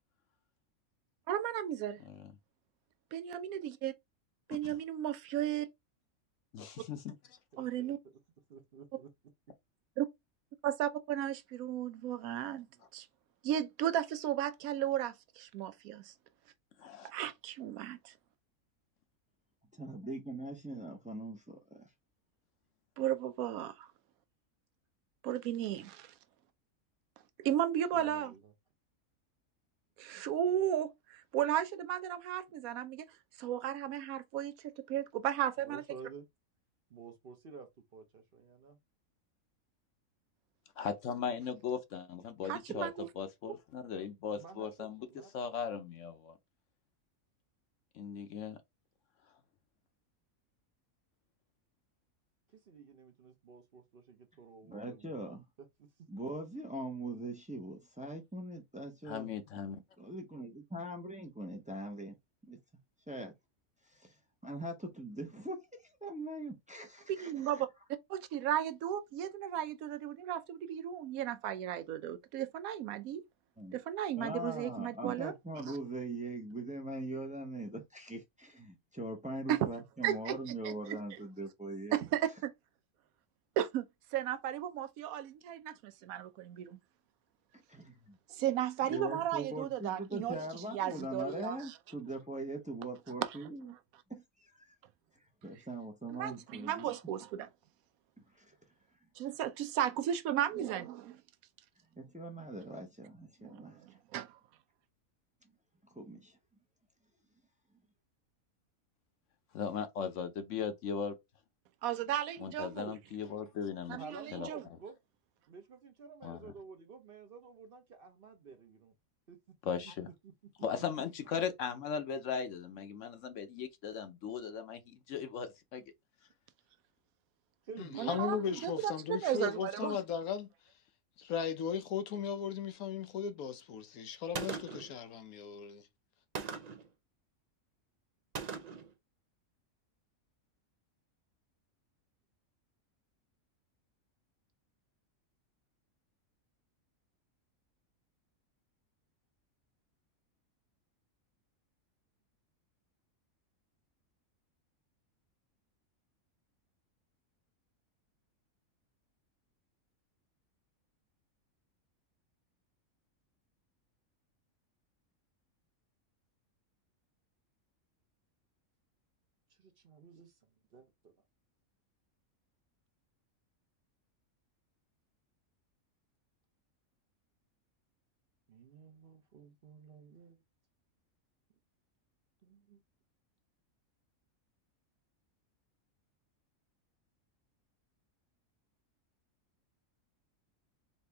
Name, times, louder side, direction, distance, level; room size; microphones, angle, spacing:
voice 1, 1.3-2.0 3.1-3.9 4.5-5.7 7.6-8.0 10.0-10.1 10.6-12.7 12.9-13.1 13.4-16.1 17.0-18.1 23.0-23.9 25.2-26.1 27.4-28.3 30.0-33.1 33.4-35.8 42.5-43.1 67.2-67.7 68.1-73.2 73.7-75.3 75.6-75.8 79.5-79.7 80.0-80.4 80.6-81.0 81.9-82.5 83.6-83.8 84.1-86.8 88.3-91.7 93.2-93.3 96.1-97.5 99.2-101.2 103.4-104.4 111.8-113.0 113.9-114.1 114.5-114.6 128.0-130.0, right 11 dB, 85° right, 1.0 m, -35 dB
voice 2, 6.5-7.2 16.8-17.1 40.8-45.1 45.3-46.4 47.9-48.6 59.1-59.8 109.5-111.1 112.4-114.0 114.3-114.5 116.2-116.5 119.6-120.1 120.6-125.8, left 7 dB, 65° left, 1.0 m, -38 dB
voice 3, 7.5-7.9 8.5-9.1 27.9-28.5 35.6-36.3 36.9-38.8 44.3-45.3 52.5-55.1 114.0-115.0 115.5-118.9 119.3-119.4 120.0-120.3 127.6-128.9 169.6-170.4 170.7-171.1 178.5-180.4 182.4-182.8, right 5 dB, 50° right, 0.9 m, -51 dB
voice 4, 19.7-21.9 42.7-42.8 54.6-55.4 56.1-59.3 60.0-62.2 62.4-62.6 63.1-63.3 63.8-64.1 64.4-67.3 73.6-73.8 74.2-82.0 87.7-88.2 88.9-93.8 94.1-94.8 95.4-96.9 98.3-98.6 101.9-103.8 105.9-106.4, right 1 dB, 10° right, 0.5 m, -42 dB
voice 5, 127.8-130.5 131.2-135.9, left 7 dB, 85° left, 1.2 m, -37 dB
Gunshot gunfire, 134.3-134.9 136.4-136.9 138.4-138.9, right 5 dB, 65° right, 0.4 m, -40 dB
4.2 x 2.8 x 3.4 m
omnidirectional pair, 1.5 m